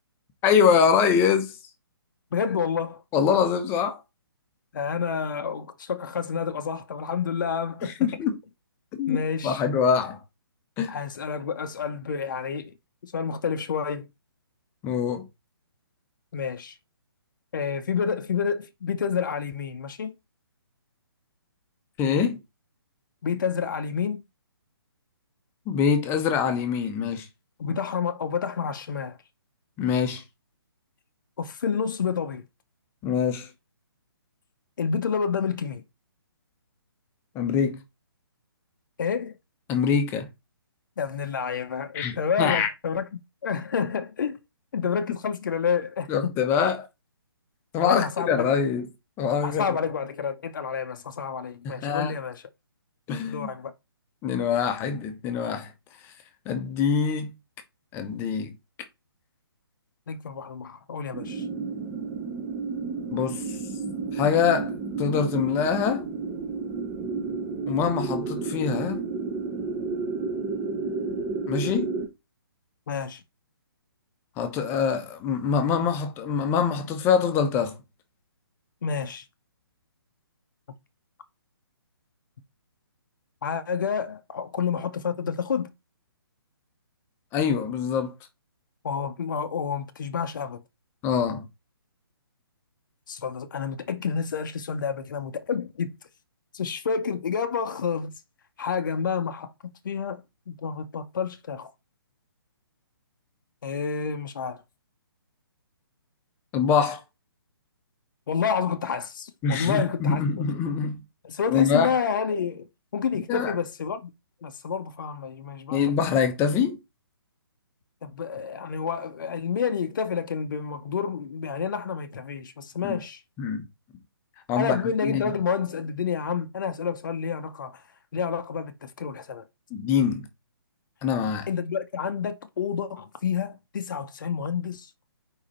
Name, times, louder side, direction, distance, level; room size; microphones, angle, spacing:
voice 1, 0.4-1.6 3.1-4.0 7.8-8.3 9.0-10.2 10.8-10.9 14.8-15.2 22.0-22.4 25.7-27.3 29.8-30.2 33.0-33.5 37.3-37.8 39.7-40.3 41.9-42.7 46.1-46.9 47.7-48.9 49.2-49.8 51.6-52.1 53.1-53.5 54.2-55.7 56.5-57.3 57.9-58.5 63.1-63.6 64.1-66.1 67.7-69.0 71.5-71.9 74.4-77.8 87.3-88.1 91.0-91.5 106.5-107.0 109.4-111.0 111.5-111.9 113.3-113.5 115.7-116.8 122.8-123.0 123.4-123.6 124.5-125.3 129.7-130.3 131.0-131.5, left 7 dB, 20° left, 1.0 m, -24 dB
voice 2, 2.3-3.0 4.7-8.1 9.1-9.6 10.9-12.7 13.0-14.1 16.3-16.8 17.5-20.1 23.2-24.2 27.6-29.2 31.4-32.4 34.8-35.8 39.0-39.3 41.0-43.0 43.4-44.4 44.7-46.3 47.8-48.5 49.4-52.4 53.3-53.7 60.1-61.5 72.9-73.2 78.8-79.3 83.4-85.7 88.8-90.6 93.1-95.9 96.5-98.1 98.6-101.7 103.6-104.6 108.3-110.2 111.2-112.7 112.9-114.1 114.4-115.8 118.0-123.2 124.6-127.8 128.1-129.5 131.5-134.9, left 6 dB, 55° left, 0.9 m, -29 dB
sound 1, 61.1-72.1, right 4 dB, 20° right, 1.2 m, -31 dB
5.0 x 4.9 x 4.1 m
figure-of-eight pair, 135°, 13 cm